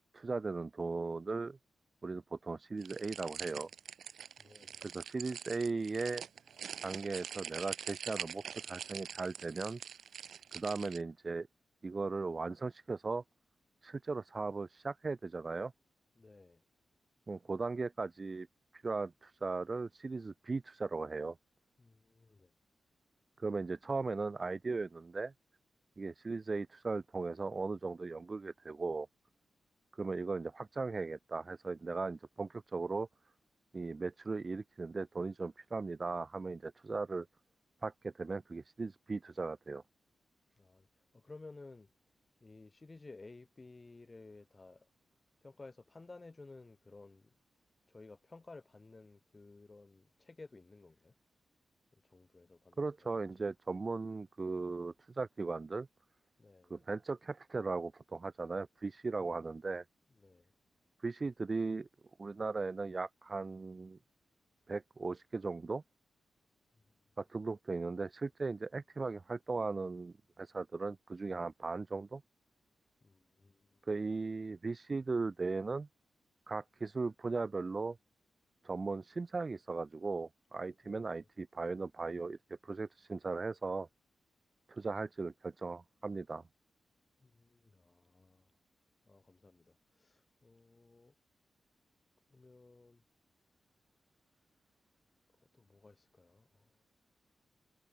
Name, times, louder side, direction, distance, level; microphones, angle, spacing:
voice 1, 0.1-1.6 2.0-3.7 4.8-6.2 6.8-9.8 10.5-11.5 11.8-13.2 13.8-15.7 17.3-18.5 18.8-21.4 23.4-25.3 26.0-29.1 30.0-33.1 33.7-37.3 37.8-39.8 52.8-55.9 56.7-59.8 61.0-61.9 62.2-64.0 64.7-65.8 67.2-72.2 73.9-75.9 76.5-78.0 78.6-82.4 82.6-83.9 84.7-86.4, right 3 dB, 25° right, 0.7 m, -38 dB
sound 1, 2.8-11.0, right 8 dB, 80° right, 1.0 m, -45 dB
voice 2, 4.4-4.9 16.2-16.6 21.8-22.6 40.6-42.1 42.4-44.9 45.4-47.3 47.9-51.1 51.9-53.3 56.4-56.8 59.2-59.4 60.2-60.5 66.7-66.8 73.0-73.8 80.8-81.3 87.2-88.5 89.1-91.1 92.3-93.0 95.5-96.7, left 3 dB, 20° left, 2.8 m, -56 dB
wide cardioid pair, 175°, 0 cm